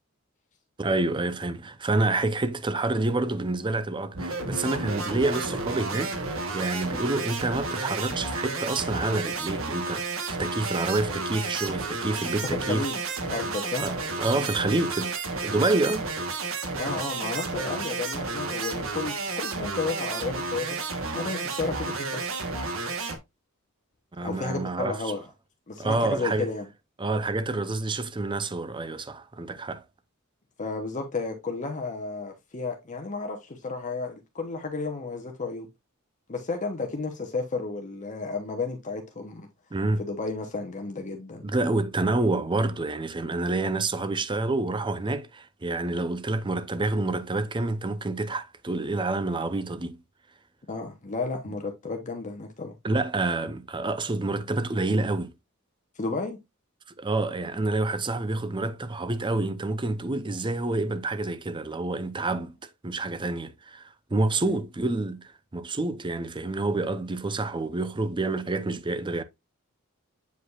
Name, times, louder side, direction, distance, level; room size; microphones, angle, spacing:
voice 1, 0.8-12.9 13.8-15.1 15.4-16.1 24.1-25.0 25.8-26.5 27.0-29.8 39.7-40.0 41.4-50.0 52.8-55.3 57.0-62.5 62.8-63.8 64.1-65.2 65.5-69.2, right 2 dB, 25° right, 0.6 m, -28 dB
sound 1, 4.1-23.2, right 3 dB, 70° right, 1.2 m, -32 dB
voice 2, 12.4-13.9 16.8-20.8 21.1-22.3 24.2-25.3 25.7-26.7 30.6-35.7 36.3-39.5 40.0-41.5 50.7-52.7 56.0-56.4 64.4-64.6, left 3 dB, 35° left, 0.9 m, -32 dB
8.1 x 5.0 x 2.4 m
head